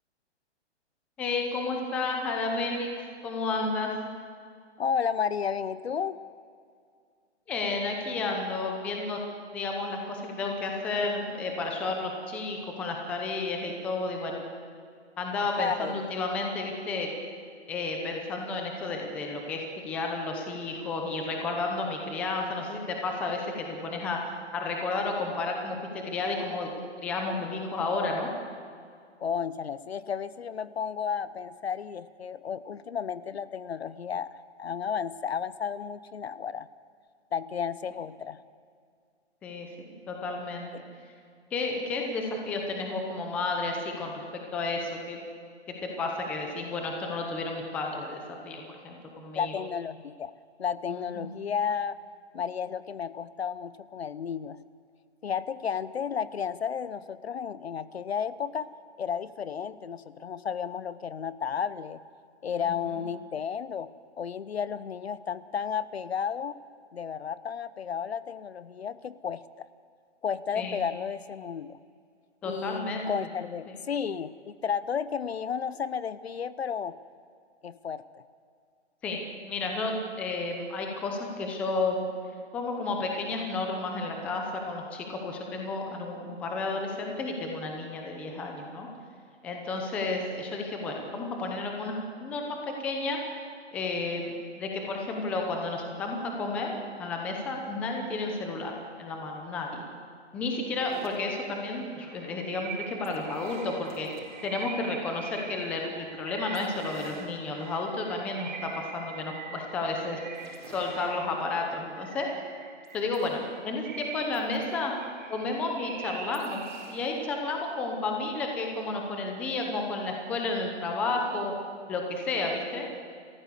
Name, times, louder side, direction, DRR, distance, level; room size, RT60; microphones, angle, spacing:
voice 1, 1.2-4.0 7.5-9.2 9.5-14.4 15.2-17.1 17.7-26.7 27.0-28.3 39.4-39.7 40.1-40.8 41.5-45.2 45.7-49.5 50.9-51.3 70.5-70.8 72.4-73.1 73.7-73.8 79.0-79.2 79.5-82.0 82.5-88.9 89.4-93.2 93.7-98.7 99.0-99.8 100.3-104.1 104.4-112.3 112.9-114.9 115.3-116.6 116.9-121.5 121.9-122.9, left 3 dB, 5° left, 2 dB, 0.8 m, -32 dB
voice 2, 4.8-6.2 15.6-16.1 29.2-36.7 37.3-38.4 49.3-50.3 50.6-52.0 52.3-54.6 55.2-58.7 59.0-62.0 62.4-63.9 64.2-66.6 66.9-69.7 70.2-71.8 72.4-76.9 77.6-78.2, left 7 dB, 60° left, 16 dB, 0.9 m, -32 dB
sound 1, 100.9-117.5, right 5 dB, 40° right, 4.0 m, -44 dB
29.5 x 14.5 x 6.8 m, 2.2 s
hypercardioid pair, 165°, 35 cm